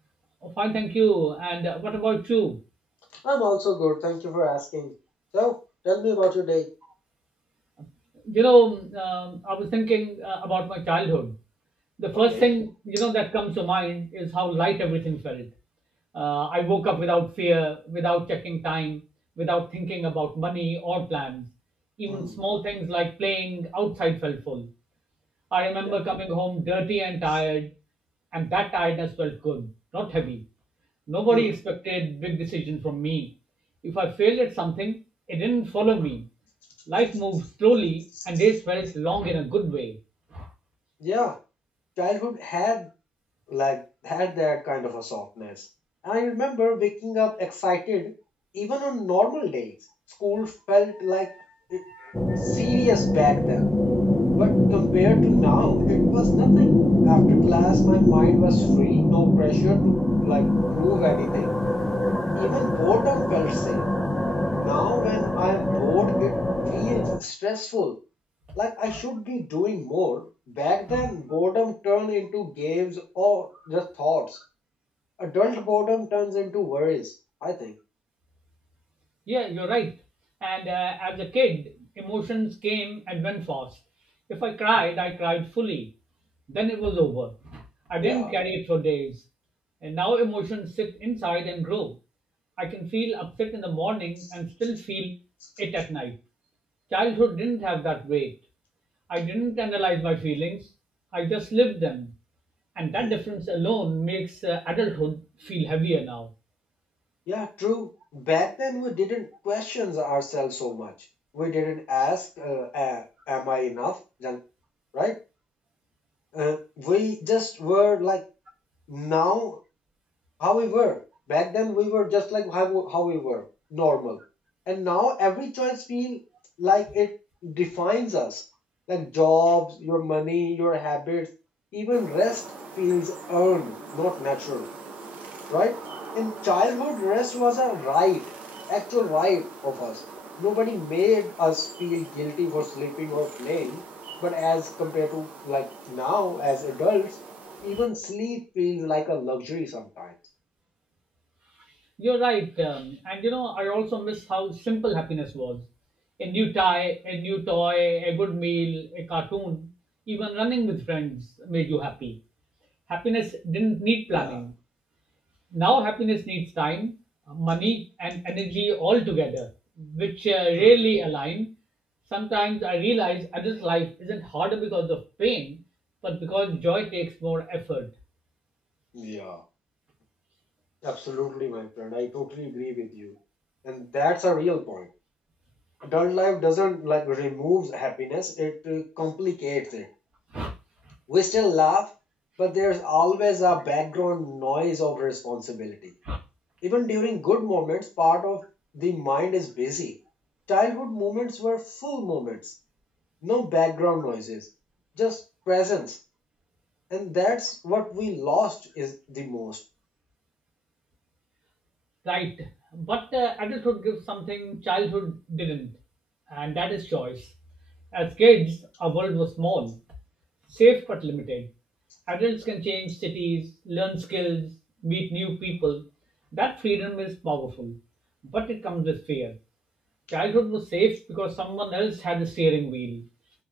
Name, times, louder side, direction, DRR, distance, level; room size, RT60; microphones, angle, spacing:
voice 1, 0.4-2.6 8.2-11.3 12.0-15.5 16.1-19.0 19.4-21.5 22.0-24.7 25.5-27.7 28.3-29.7 29.9-30.4 31.1-33.3 33.8-35.0 35.3-36.2 36.9-39.9 40.3-40.5 68.9-69.0 70.9-71.1 79.3-79.9 80.4-81.7 82.0-83.8 84.3-85.9 86.5-87.6 87.9-89.2 89.8-91.9 92.6-95.1 95.6-96.1 96.9-98.3 99.1-100.7 101.1-102.1 102.8-106.3 152.0-155.6 156.2-159.7 160.1-162.1 162.9-164.5 165.5-166.9 167.3-169.5 169.8-171.5 172.1-175.6 176.0-177.9 190.3-190.5 196.0-196.2 212.0-212.5 212.7-215.7 216.3-217.3 217.9-219.8 220.5-221.5 222.1-224.5 224.8-225.8 226.3-227.7 228.3-229.3 230.1-233.0, right 3 dB, 45° right, -4 dB, 1.0 m, -26 dB
voice 2, 3.2-4.9 5.3-5.5 5.8-6.7 12.3-12.4 22.1-22.3 25.8-25.9 31.3-31.5 41.0-41.3 42.0-42.9 43.5-45.7 46.0-48.1 48.5-49.7 50.2-51.4 51.7-53.7 54.4-56.7 57.0-59.9 60.2-61.5 62.4-63.9 64.5-66.3 66.7-68.0 68.6-70.3 70.6-74.4 75.2-77.1 77.4-77.7 88.0-88.3 103.0-103.1 107.3-110.9 111.3-114.4 114.9-115.1 116.3-118.2 118.9-119.6 120.4-121.0 121.3-123.4 123.7-124.2 124.7-126.2 126.6-127.1 127.4-128.4 128.9-131.3 131.7-132.4 132.8-134.7 135.5-135.7 136.1-138.2 138.7-140.0 140.4-143.8 144.2-147.2 147.6-150.1 164.1-164.4 170.6-170.7 178.9-179.4 180.8-183.1 183.6-184.9 185.8-189.8 191.1-191.9 192.4-195.9 196.6-198.4 198.7-199.9 200.5-202.5 203.2-204.5 205.0-205.2 205.5-206.0 206.9-209.6, left 3 dB, 80° left, 1 dB, 0.7 m, -25 dB
sound 1, 52.1-67.2, left 1 dB, 10° left, 0.3 m, -21 dB
sound 2, 131.9-147.9, right 3 dB, 65° right, 0.5 m, -42 dB
2.7 x 2.3 x 2.2 m, 0.29 s
cardioid pair, 150°, 3 cm